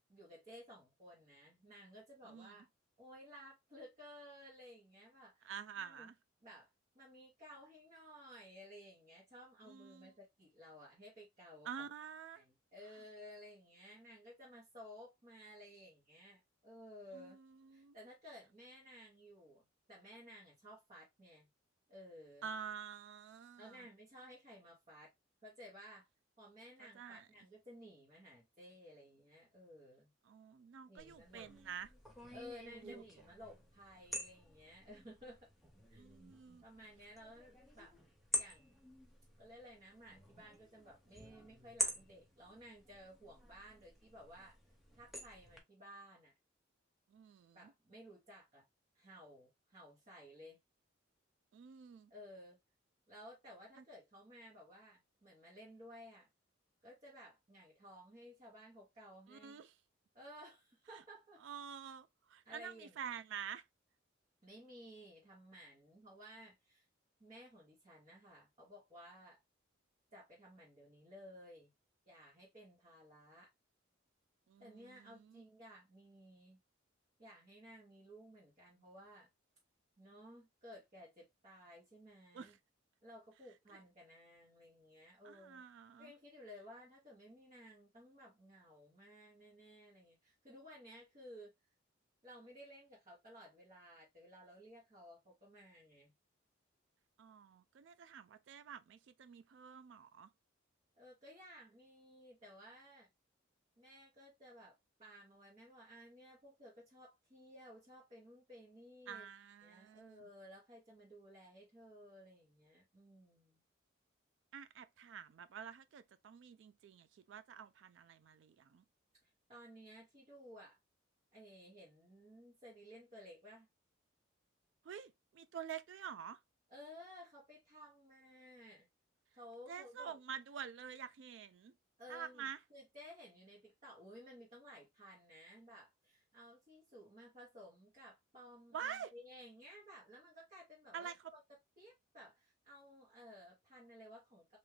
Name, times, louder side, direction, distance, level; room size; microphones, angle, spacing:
voice 1, 0.0-2.7 3.0-5.5 5.8-6.1 6.4-6.7 6.9-11.9 12.3-17.4 17.7-21.5 21.9-22.5 23.6-25.1 25.4-26.1 26.4-30.1 30.9-31.5 32.3-35.5 35.9-36.0 36.6-37.9 38.3-38.9 39.4-44.6 44.9-46.3 47.5-48.6 48.9-50.6 52.1-52.6 53.1-56.3 56.8-59.6 60.1-61.4 62.4-63.2 64.4-66.8 67.2-69.4 70.1-71.7 72.1-73.5 74.6-76.6 77.2-79.3 80.0-82.6 83.0-85.6 86.0-91.5 92.2-96.1 101.0-103.1 103.8-109.2 109.6-113.6 119.2-120.8 121.3-123.7 126.7-128.9 129.3-130.2 132.0-141.4 141.8-144.6, equal, 35° right, 1.2 m, -57 dB
voice 2, 5.4-6.1 9.6-10.1 11.6-12.4 17.1-18.0 22.4-23.9 26.9-27.3 30.3-31.9 32.8-33.0 35.9-36.6 47.1-47.7 51.5-52.1 53.8-53.9 59.3-59.7 61.4-63.6 74.5-75.4 82.3-82.5 85.2-86.1 97.2-100.3 109.1-110.3 114.5-118.8 124.8-126.4 129.7-131.7 132.1-132.6 138.7-139.1 140.9-141.2, right 7 dB, 65° right, 0.3 m, -48 dB
sound 1, 31.0-45.6, equal, ahead, 0.7 m, -47 dB
3.5 x 2.6 x 3.2 m
head